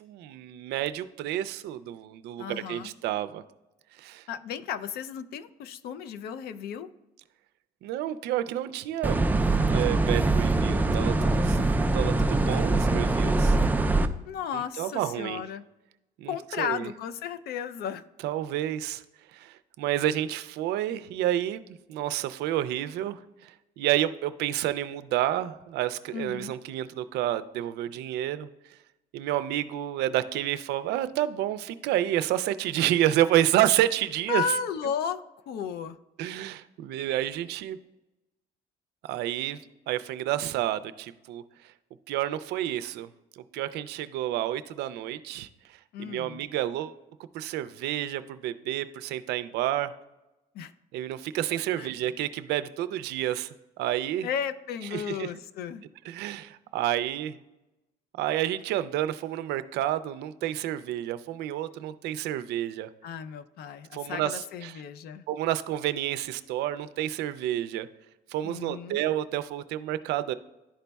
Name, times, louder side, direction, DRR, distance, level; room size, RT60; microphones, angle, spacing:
voice 1, 0.0-3.4 4.0-4.2 7.8-11.6 11.9-13.6 14.5-15.4 16.2-16.9 18.2-19.0 19.3-28.5 29.1-34.4 36.2-37.8 39.0-39.6 39.9-41.4 42.1-43.1 43.4-46.9 47.3-50.0 50.9-54.3 54.9-55.3 56.0-57.4 58.2-62.9 63.9-64.8 65.3-67.9 68.3-70.3, right 13 dB, 80° right, 13 dB, 0.4 m, -29 dB
voice 2, 2.4-2.9 4.3-6.9 14.3-15.6 16.3-18.0 26.1-26.5 34.3-36.0 45.9-46.4 50.5-50.7 51.5-51.9 54.2-55.8 63.0-65.2 68.4-69.0, left 8 dB, 70° left, 12 dB, 0.4 m, -34 dB
sound 1, 9.0-14.1, right 2 dB, 10° right, 0.3 m, -23 dB
11.5 x 4.0 x 2.2 m, 0.98 s
cardioid pair, 110°, 17 cm